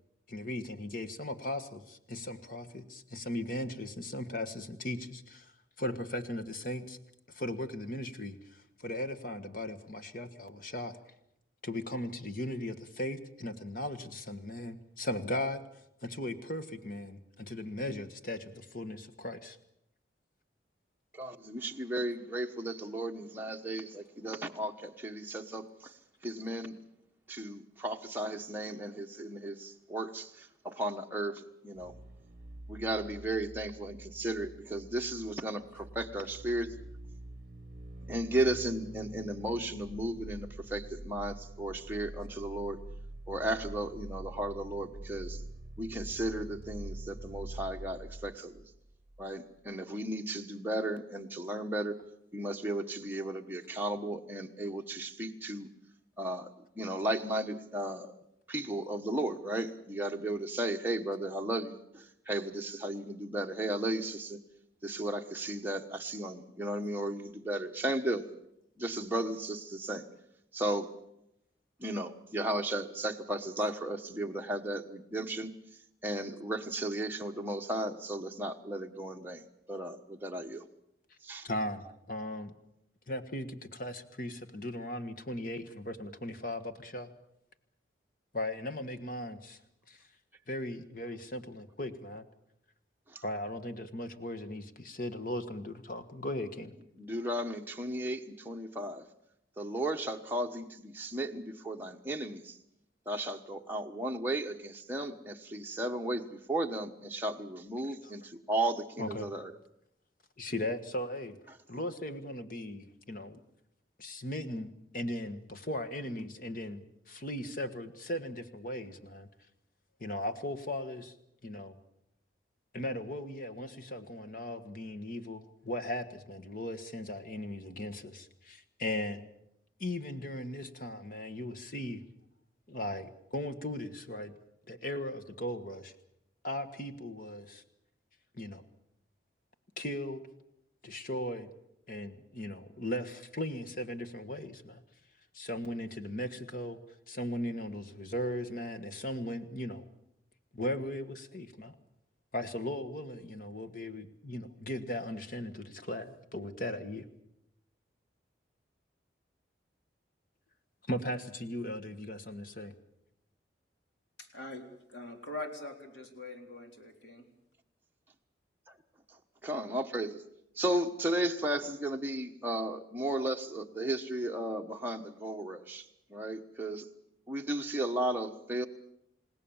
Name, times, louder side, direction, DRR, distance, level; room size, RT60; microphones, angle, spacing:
voice 1, 0.3-7.0 7.3-11.0 11.6-15.6 16.0-19.6 81.4-82.5 83.1-87.1 88.3-89.6 89.9-90.0 90.5-92.2 93.2-96.7 108.0-108.1 109.0-109.3 110.4-111.4 111.7-113.4 114.0-119.3 120.0-121.1 121.4-121.7 122.7-129.2 129.8-132.0 132.7-134.3 134.7-135.9 136.4-137.6 138.3-138.6 139.8-140.2 140.8-141.5 141.9-144.8 145.3-146.8 147.1-149.8 150.5-151.7 152.3-157.1 160.9-162.7, left 1 dB, 50° left, 10 dB, 1.5 m, -38 dB
voice 2, 21.1-26.0 26.2-26.8 27.3-31.9 32.7-36.7 38.1-42.8 43.3-45.4 45.8-48.6 49.2-52.0 52.3-55.7 56.2-58.1 58.5-64.4 64.8-68.2 68.8-70.0 70.5-70.9 71.8-75.5 76.0-79.4 79.7-80.6 81.2-81.5 93.1-93.2 96.9-99.0 99.6-102.6 103.1-109.5 169.4-170.2 170.5-176.9 177.3-178.7, right 1 dB, 10° right, 2 dB, 1.2 m, -35 dB
sound 1, 31.8-49.3 49.6-49.7, right 1 dB, 45° right, 1.0 m, -46 dB
voice 3, 164.2-167.2, left 2 dB, 70° left, 3 dB, 3.9 m, -43 dB
30.0 x 17.5 x 7.2 m, 0.82 s
head